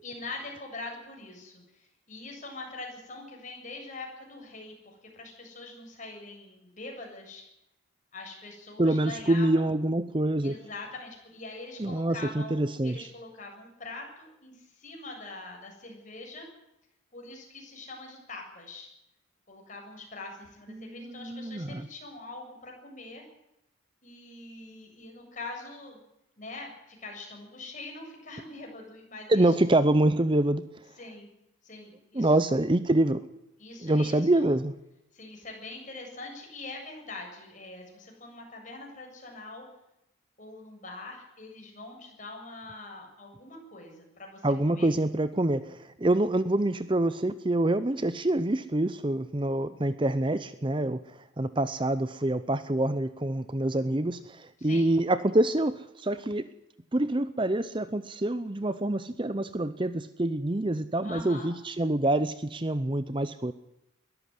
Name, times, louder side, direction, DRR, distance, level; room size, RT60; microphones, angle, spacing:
voice 1, 0.0-7.5 8.1-9.7 10.4-16.5 17.1-18.9 19.5-23.2 24.0-26.0 26.4-29.5 31.0-31.3 31.6-32.3 33.6-34.5 35.1-39.7 40.4-44.4 44.7-44.9 54.6-54.9 61.0-61.5, left 3 dB, 35° left, 1 dB, 7.3 m, -43 dB
voice 2, 8.8-10.6 11.8-13.1 20.7-21.9 29.3-30.6 32.1-33.3 33.8-34.7 44.4-56.5 56.9-63.5, right 1 dB, 25° right, 13 dB, 0.7 m, -26 dB
22.0 x 14.0 x 9.4 m, 0.87 s
head